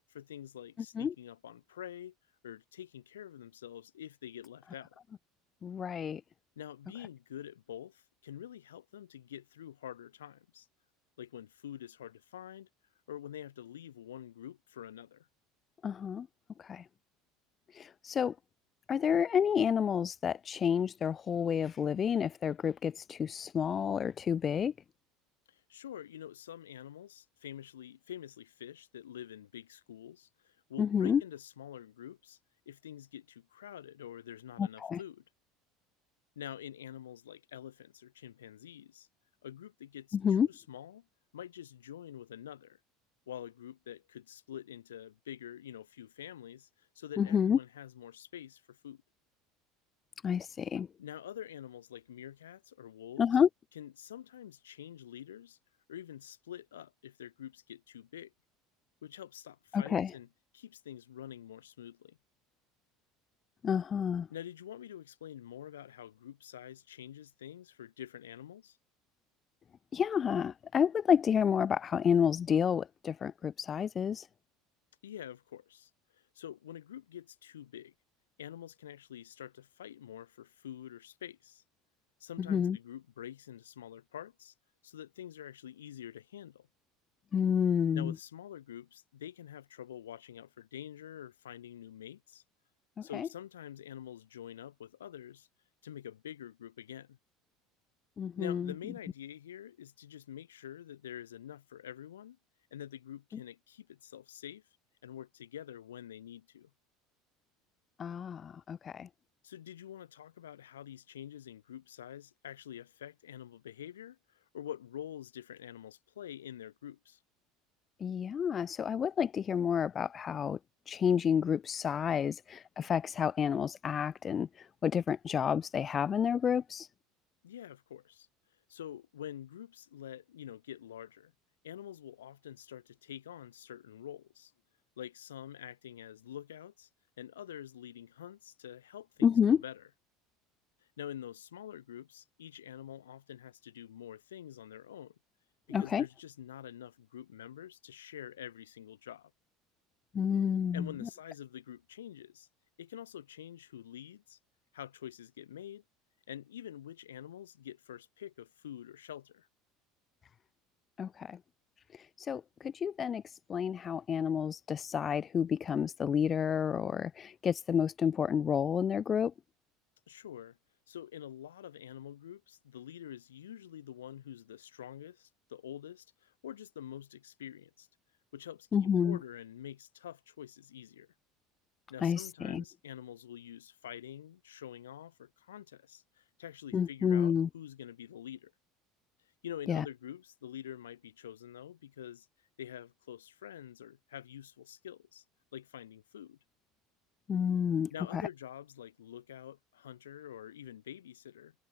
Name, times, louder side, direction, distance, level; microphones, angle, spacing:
voice 1, 0.1-2.1 2.4-5.0 6.6-10.7 11.2-12.7 13.1-15.3 25.5-32.4 32.7-35.2 36.4-39.1 39.4-41.1 41.3-42.8 43.3-49.0 51.0-53.3 53.7-55.6 55.9-58.3 59.0-60.3 60.5-62.2 64.3-68.8 75.0-75.9 76.3-77.9 78.4-81.6 82.2-84.5 84.8-86.7 87.9-92.4 93.0-95.5 95.8-97.2 98.4-102.4 102.7-104.6 105.0-106.7 109.4-117.2 127.4-128.3 128.7-131.3 131.6-134.5 135.0-136.9 137.2-139.8 141.0-145.2 145.7-149.3 150.7-152.5 152.8-154.4 154.7-155.8 156.3-159.5 170.1-170.6 170.9-177.9 178.3-181.1 181.9-188.5 189.4-192.3 192.6-195.2 195.5-196.4 197.9-201.5, left 10 dB, 80° left, 4.5 m, -47 dB
voice 2, 5.6-6.2 15.8-16.3 16.6-16.8 17.7-18.3 18.9-24.7 30.8-31.2 34.6-35.0 40.1-40.5 47.2-47.6 50.2-50.9 53.2-53.5 59.7-60.1 63.6-64.3 69.9-74.3 82.4-82.8 87.3-88.1 93.0-93.3 98.2-98.7 108.0-109.1 118.0-120.6 120.9-126.9 139.2-139.6 145.7-146.0 150.1-151.1 161.0-161.4 161.9-169.3 178.7-179.2 182.0-182.6 186.7-187.5 189.7-189.8 197.3-198.2, left 8 dB, 35° left, 0.8 m, -30 dB
figure-of-eight pair, 70°, 0 cm